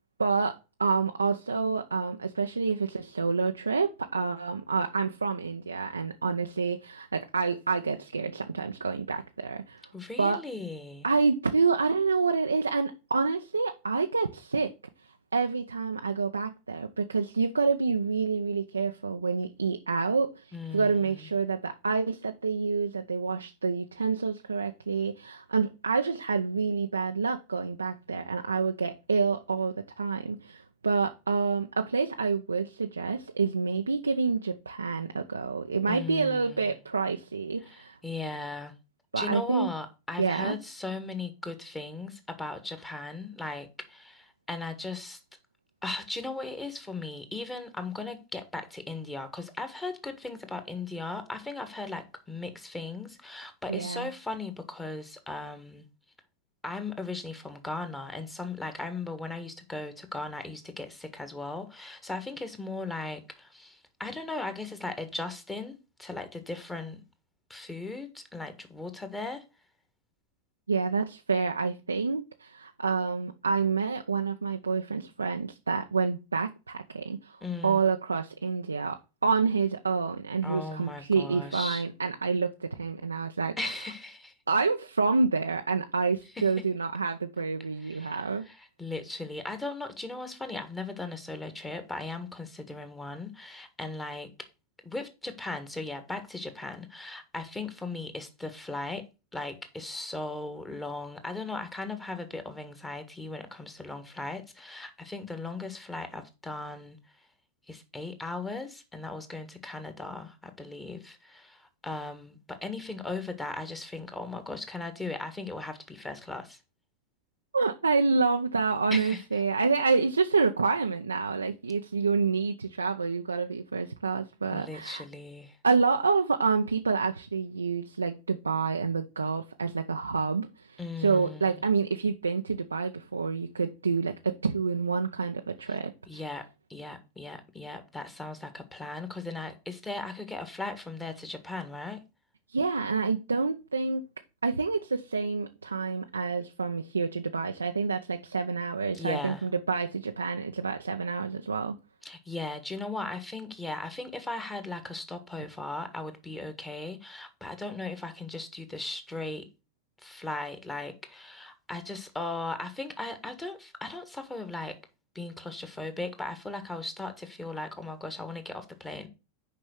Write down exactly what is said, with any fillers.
But um also um especially if it's a solo trip, um uh, I'm from India and honestly like I I get scared sometimes going back there. But Really? I do I don't know what it is, and honestly I get sick every time I go back there because you've got to be really really careful when you eat out. You got to make Mm. sure that the ice that they use, that they wash the utensils correctly. And I just had really bad luck going back there and I would get ill all the time. But um, a place I would suggest is maybe giving Japan a go. It might be a little Mm. bit pricey, Yeah. but Do you I know think, what? I've yeah. heard so many good things about Japan, like, and I just, uh, do you know what it is for me? Even I'm gonna get back to India because I've heard good things about India. I think I've heard like mixed things, but it's so Yeah. funny because um I'm originally from Ghana, and some like I remember when I used to go to Ghana, I used to get sick as well. So I think it's more like I don't know, I guess it's like adjusting to like the different food, like water there. Yeah, that's fair, I think. Um, I met one of my boyfriend's friends that went backpacking Mm. all across India on his own, and he was Oh my completely gosh. fine. And I looked at him and I was like, I'm from there, and I still do not have the bravery you have. Literally. I don't know. Do you know what's funny? I've never done a solo trip, but I am considering one. And like with Japan, so yeah, back to Japan. I think for me, it's the flight. Like, it's so long. I don't know. I kind of have a bit of anxiety when it comes to long flights. I think the longest flight I've done is eight hours, and that was going to Canada, I believe. Um, but anything over that, I just think, oh my gosh, can I do it? I think it will have to be first class. I love that, honestly. I think I, it's just a requirement now. Like, it's your need to travel. You've got to be first class. But Literally. a lot of um people actually use like Dubai and the Gulf as like a hub. So like Mm, I mean if you've been to Dubai before, you could do like a two in one kind of a trip. yeah, yeah, yeah, yeah. That sounds like a plan. Because then I, is there, I could get a flight from there to Japan, right? Yeah, and I don't think I think it's the same time as from here to Dubai. So I think that's like seven hours. So I think Yeah. from Dubai to Japan it's about seven hours as well. Yeah, do you know what? I think, yeah, I think if I had like a stopover, I would be okay. But I don't know if I can just do the straight flight. Like, I just, uh, I think I, I don't, I don't suffer with like being claustrophobic, but I feel like I would start to feel like, oh my gosh, I want to get off the plane.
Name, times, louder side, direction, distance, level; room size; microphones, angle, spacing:
voice 1, 0.2-9.9 10.2-10.4 11.0-14.7 15.3-38.0 39.1-39.7 40.2-40.6 53.7-54.1 70.7-83.5 84.5-88.4 117.5-125.0 125.6-135.9 142.5-144.0 144.4-151.7, right 4 dB, 75° right, 0.5 m, -28 dB
voice 2, 9.9-11.1 20.5-21.3 35.9-36.7 37.6-38.7 39.1-45.2 45.8-55.9 56.6-67.0 67.5-69.4 77.4-77.8 80.4-81.8 83.6-84.3 86.3-86.5 87.8-94.3 94.8-99.0 99.3-107.0 107.7-116.6 118.9-119.2 124.5-125.6 130.8-131.6 136.1-142.0 148.9-149.4 152.0-159.5 160.0-164.8 165.1-169.1, left 3 dB, 10° left, 1.5 m, -38 dB
6.6 x 5.2 x 6.3 m
figure-of-eight pair, 90°, 0 cm